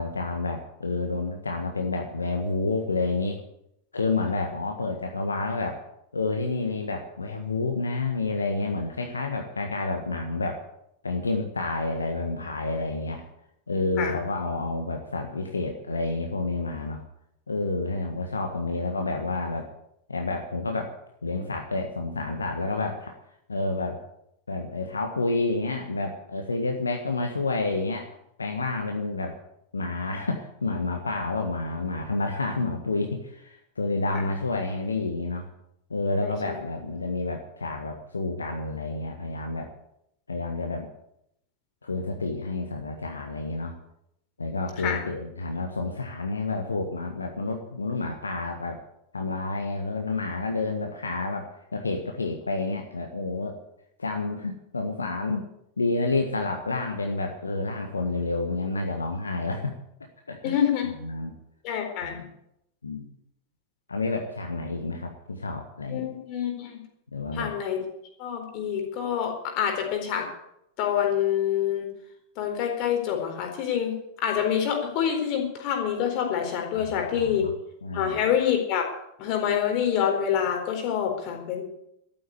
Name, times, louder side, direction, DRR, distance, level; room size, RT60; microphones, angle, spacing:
voice 1, 0.0-3.4 3.9-5.8 6.1-10.6 11.0-13.2 13.7-17.0 17.5-19.7 20.1-20.9 21.2-23.1 23.5-24.0 24.5-28.1 28.4-29.4 29.7-35.5 35.9-39.7 40.3-40.9 41.8-43.7 44.4-48.8 49.1-53.5 54.0-55.5 55.8-59.7 60.3-60.5 61.0-61.3 62.0-62.3 62.8-63.1 63.9-66.1 67.1-67.5 76.7-77.5 77.8-78.2, left 3 dB, 75° left, 3 dB, 1.6 m, -29 dB
voice 2, 36.2-36.6 44.8-45.0 60.4-60.9 61.6-62.2 65.9-66.8 67.3-67.8 68.2-70.3 70.8-71.9 72.4-74.0 74.2-77.4 77.9-78.9 79.2-81.6, left 9 dB, 45° left, 3 dB, 4.2 m, -26 dB
13.5 x 9.1 x 9.5 m, 0.78 s
figure-of-eight pair, 90°, 0 cm